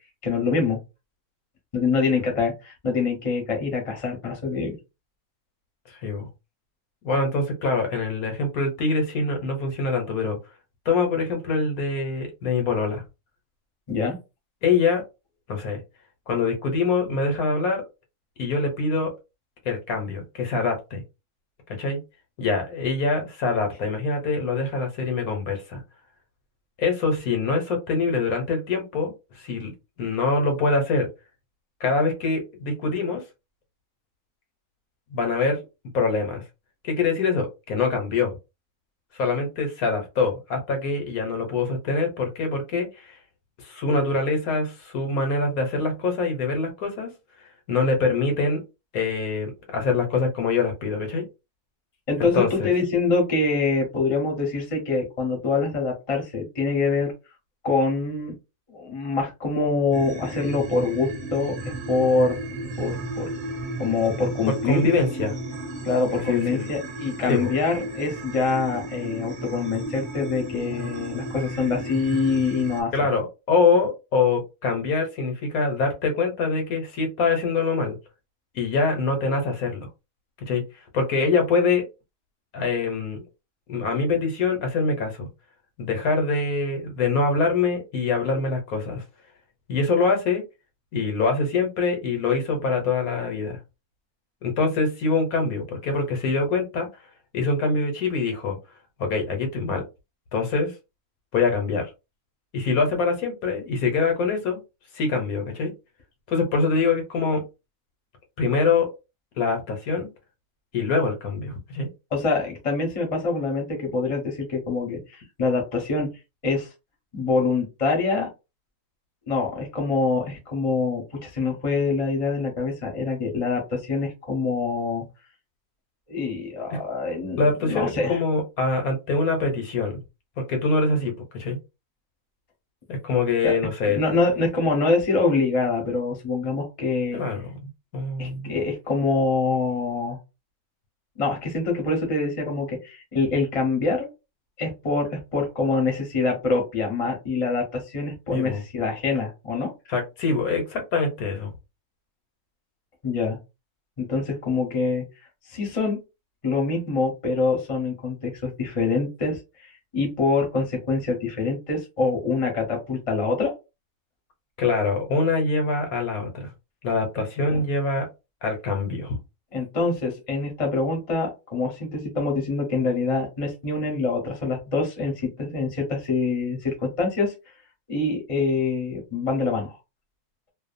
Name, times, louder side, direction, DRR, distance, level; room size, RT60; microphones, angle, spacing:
voice 1, 0.2-0.8 1.7-4.8 13.9-14.2 52.1-57.1 57.6-58.3 58.7-62.4 62.8-63.3 63.8-64.9 65.8-72.9 112.1-116.1 116.4-116.7 117.1-118.3 119.3-125.0 126.1-128.2 133.4-133.5 133.9-137.2 138.2-140.2 141.2-144.1 144.6-149.7 153.0-153.4 154.0-155.0 155.5-156.0 156.4-159.4 159.9-163.5 167.4-167.6 169.5-177.3 177.9-179.8, left 4 dB, 25° left, 0 dB, 0.8 m, -25 dB
voice 2, 5.9-6.3 7.0-10.4 10.9-13.0 14.6-15.0 15.5-15.8 16.3-17.8 18.4-19.1 19.6-21.0 21.8-22.0 22.4-25.8 26.8-29.7 30.0-31.1 31.8-33.2 35.1-35.6 35.9-36.4 36.8-38.3 39.1-43.2 43.6-47.1 47.7-48.6 48.9-51.2 52.3-52.7 64.5-65.3 66.1-66.7 67.3-67.5 72.9-78.0 78.5-79.9 80.5-80.6 80.9-81.9 82.5-83.2 83.7-85.3 85.8-89.0 89.7-90.4 90.9-93.6 94.4-96.9 97.3-98.6 99.0-99.8 100.3-100.7 101.3-101.9 102.5-104.6 104.9-105.7 106.3-107.4 108.4-108.9 109.4-110.1 110.7-111.9 126.7-126.8 127.4-130.0 130.5-131.6 132.9-134.0 137.1-138.5 148.3-148.6 149.9-151.5 164.6-166.5 166.8-168.1 168.4-169.2, left 4 dB, 70° left, 4 dB, 1.2 m, -24 dB
sound 1, 59.9-72.8, right 1 dB, 55° right, 0.9 m, -34 dB
2.6 x 2.3 x 2.5 m, 0.26 s
omnidirectional pair, 1.6 m